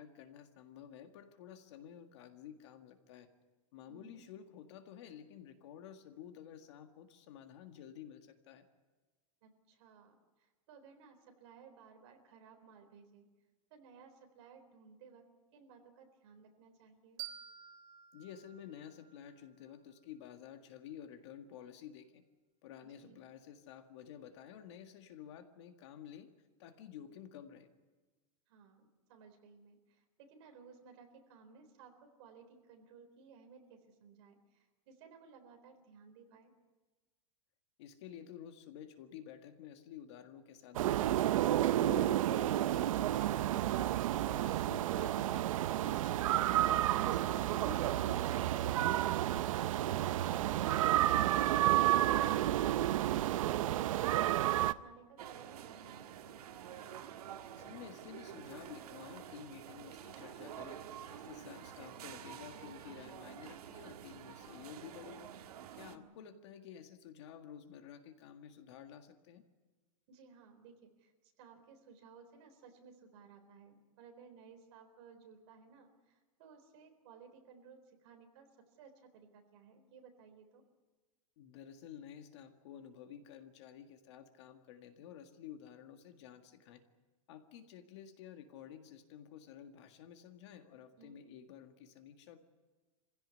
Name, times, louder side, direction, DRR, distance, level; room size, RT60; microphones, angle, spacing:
voice 1, 0.0-3.3 3.7-8.7 18.1-22.2 22.6-26.3 26.6-27.7 37.8-41.3 41.6-45.5 45.8-48.3 57.6-60.8 61.1-65.3 65.7-69.4 81.4-86.8 87.3-92.4, left 9 dB, 50° left, 7 dB, 1.8 m, -52 dB
voice 2, 3.8-4.2 9.4-13.3 13.7-15.2 15.5-17.2 22.8-23.2 28.5-36.5 51.4-56.4 65.8-66.3 70.1-78.5 78.8-80.6 91.0-91.2, right 6 dB, 45° right, 4 dB, 4.0 m, -59 dB
sound 1, 17.2-20.0, right 11 dB, 25° right, 1.1 m, -51 dB
sound 2, 40.7-54.7, right 13 dB, 60° right, 0.7 m, -31 dB
sound 3, 55.2-66.0, right 10 dB, 85° right, 1.7 m, -49 dB
25.5 x 16.5 x 9.7 m, 1.3 s
supercardioid pair, 170°, 19 cm